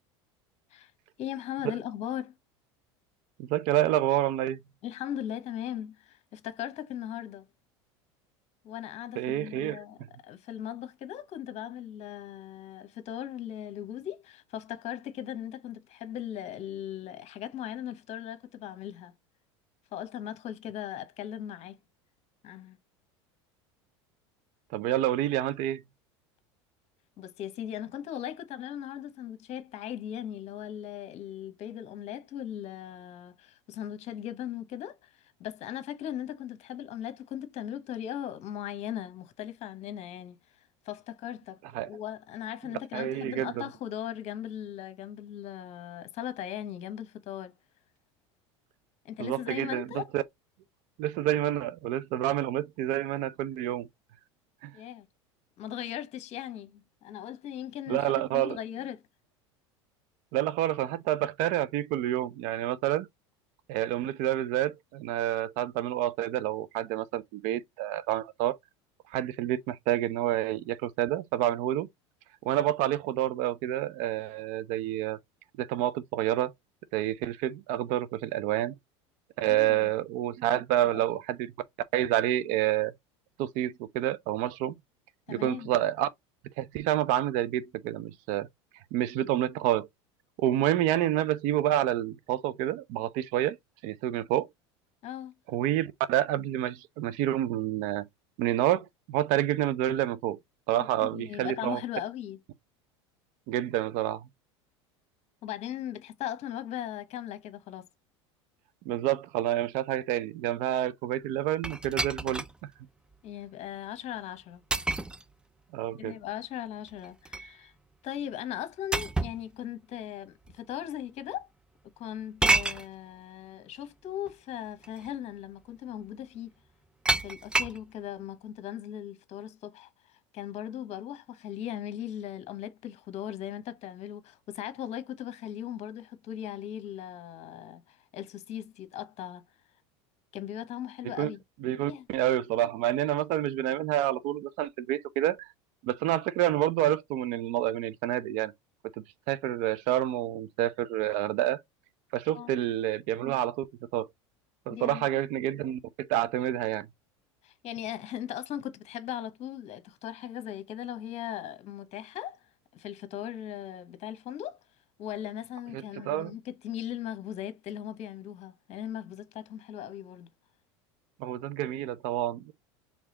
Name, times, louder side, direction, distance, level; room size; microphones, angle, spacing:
voice 1, 1.2-2.3 4.8-7.5 8.6-10.0 10.2-19.1 19.9-21.8 22.4-22.8 27.2-40.4 40.8-47.5 49.0-50.1 54.7-55.1 55.6-59.0 79.5-79.9 80.8-81.2 85.3-85.7 95.0-95.3 101.0-102.4 105.4-107.9 113.2-114.6 116.0-117.7 118.0-121.5 122.0-126.5 127.2-139.4 140.3-141.4 141.9-142.1 152.3-152.5 154.7-155.2 157.4-162.4 162.7-164.6 165.0-170.3, left 11 dB, 50° left, 1.0 m, -38 dB
voice 2, 3.4-4.6 9.2-9.8 24.7-25.8 41.7-41.9 42.9-43.7 49.2-50.2 51.0-53.9 54.6-54.7 57.9-58.6 60.3-63.1 63.7-68.6 69.1-71.9 72.4-75.2 75.6-76.5 76.9-78.7 79.4-81.5 81.9-82.9 83.4-84.8 85.3-86.1 86.6-88.5 88.9-89.9 90.4-93.6 93.8-94.5 95.5-98.0 98.4-100.4 100.7-101.8 103.5-104.2 108.8-112.4 115.7-116.1 141.2-141.3 141.6-145.5 145.8-148.5 149.3-151.6 152.1-153.7 153.9-154.1 154.7-156.9 165.7-166.3 171.2-172.5, right 13 dB, 60° right, 0.6 m, -28 dB
sound 1, 111.6-112.6 113.1-113.2 114.7-115.2 116.9-117.5 118.9-119.4 120.4-120.5 122.4-122.9 124.3-124.4 124.8-125.1 127.0-127.8, right 2 dB, 5° right, 0.4 m, -28 dB
4.7 x 3.5 x 2.8 m
hypercardioid pair, 90°, 15 cm